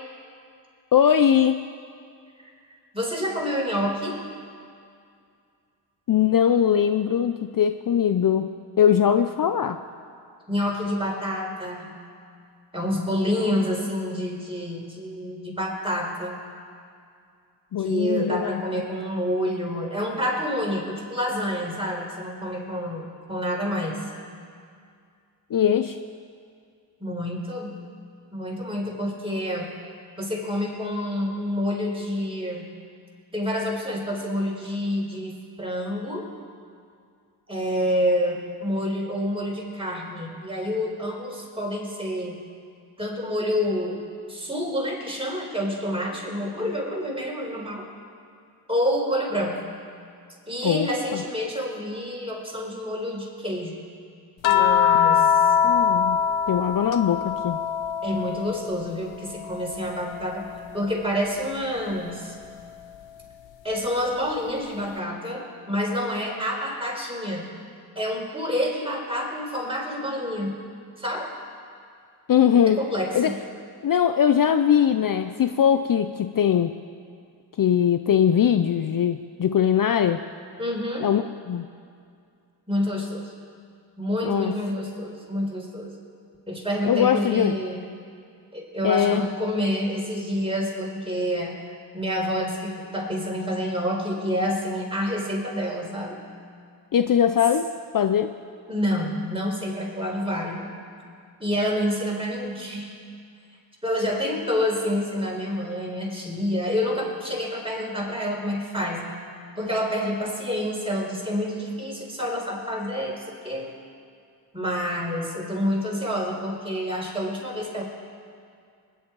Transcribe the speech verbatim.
Oi! Você já comeu nhoque? Não lembro de ter comido. Eu já ouvi falar. Nhoque de batata. É uns bolinhos assim de, de, de, de batata que Bolinho de dá pra comer com batata. um molho. É um prato único, tipo lasanha, sabe? Que você não come com, com nada mais. E enche? Muito, muito, muito, porque você come com um molho de. Tem várias opções, pode ser molho de, de frango, é, molho ou molho de carne. E aí o- ambos podem ser tanto molho sugo, né, que chama, que é o de tomate, o molho, ver- molho vermelho, molho normal, ou molho branco. E Opa! recentemente eu vi a opção de molho de queijo, mas Hum, deu água na boca aqui. é muito gostoso, viu? Porque você come assim a batata, porque parece umas, é, são umas bolinhas de batata, mas não é a batatinha. É um purê de batata em formato de bolinha, sabe? É Uhum. complexo. Ele- Não, eu já vi, né? Se for o que, que tem que tem vídeos de, de culinária, é Uhum. uma. Muito gostoso. Muito, muito, muito Nossa, gostoso. Muito gostoso. Eu te eu perguntei gosto de. porque eu acho que eu vou É, comer esses dias, porque minha avó disse que tá pensando em fazer nhoque e é assim, a receita dela, sabe? e tu já sabe fazer? Não, não sei para que lado vai. E ela não ensina pra ninguém. Tipo, ela já tentou, assim, ensinar minha mãe, minha tia. Eu nunca cheguei pra perguntar pra ela como é que faz. Porque ela perde a paciência, ela diz que é muito difícil, que só ela sabe fazer, não sei o quê. Mas eu tô muito ansiosa, porque acho que a última vez que ela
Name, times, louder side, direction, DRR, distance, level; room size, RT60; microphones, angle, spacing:
voice 1, 0.9-1.6 6.1-9.8 17.7-18.9 25.5-26.0 50.6-51.2 55.6-57.6 72.3-72.8 73.1-73.3 73.8-76.7 77.6-80.2 81.0-81.6 84.2-84.6 86.8-87.6 88.8-89.3 96.9-97.7 97.9-98.3, left 9 dB, 50° left, 10 dB, 0.6 m, -21 dB
voice 2, 2.9-4.2 10.5-11.9 12.7-16.4 17.8-24.0 27.0-27.8 28.3-29.7 30.2-32.7 33.3-36.3 37.5-42.4 43.0-47.9 48.7-49.7 50.5-53.8 54.4-55.3 58.0-60.5 60.7-62.3 63.6-67.5 68.0-70.6 71.0-71.3 72.7-73.4 80.6-81.1 82.7-83.3 84.0-85.9 86.5-87.9 88.5-91.6 91.9-96.1 98.7-100.7 101.4-102.9 103.8-109.1 109.6-113.7 114.5-117.8, equal, 10° right, -2 dB, 4.3 m, -28 dB
sound 1, 54.4-58.9 59.3-60.9 62.4-62.6, left 8 dB, 90° left, 0.7 m, -23 dB
20.5 x 10.0 x 4.7 m, 2.3 s
cardioid pair, 50°, 44 cm